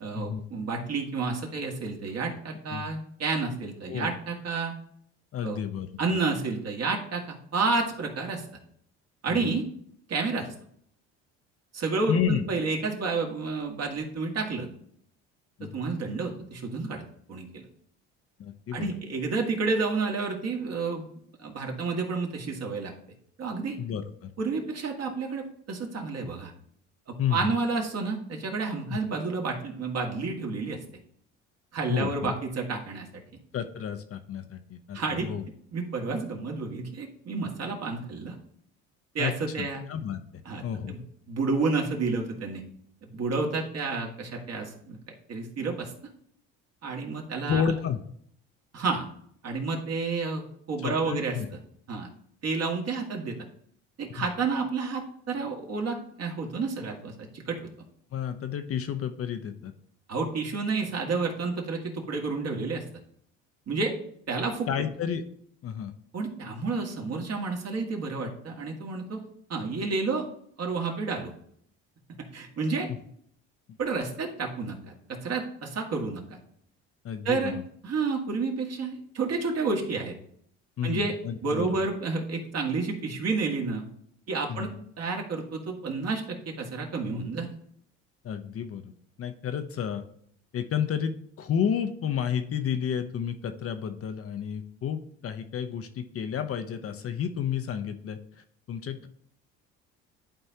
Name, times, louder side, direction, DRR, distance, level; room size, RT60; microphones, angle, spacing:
voice 1, 0.0-4.7 5.4-5.6 6.0-8.4 9.2-9.7 10.1-10.5 11.7-14.7 15.6-17.0 17.3-17.7 18.7-21.1 21.4-22.9 23.4-23.8 24.4-26.5 27.1-30.8 31.7-33.1 34.9-35.3 35.7-38.4 39.1-39.8 40.5-41.0 41.3-42.6 43.0-45.0 45.3-45.9 46.8-47.6 48.7-49.1 49.4-51.4 51.9-52.1 52.4-53.4 54.0-57.6 60.1-62.8 63.7-63.9 64.3-64.7 66.1-69.2 69.5-70.3 70.6-71.3 72.2-72.9 73.8-76.2 77.3-77.5 77.8-80.1 80.8-81.2 81.4-83.8 84.3-87.5, right 4 dB, 50° right, 1 dB, 1.9 m, -30 dB
voice 2, 5.3-5.9 9.3-9.5 12.1-12.4 15.6-15.8 18.4-18.9 23.8-24.3 27.2-27.5 28.9-29.0 31.9-32.3 33.5-35.4 39.2-40.2 40.6-40.9 47.5-48.0 50.8-51.5 54.2-54.3 58.1-59.7 64.7-65.2 65.6-65.9 72.9-73.0 73.7-73.8 77.0-77.6 80.8-81.9 84.5-84.7 88.2-88.9 89.2-90.0 90.5-98.2 98.7-99.1, left 8 dB, 45° left, 8 dB, 0.7 m, -31 dB
11.5 x 4.4 x 2.8 m, 0.66 s
supercardioid pair, 75°, 33 cm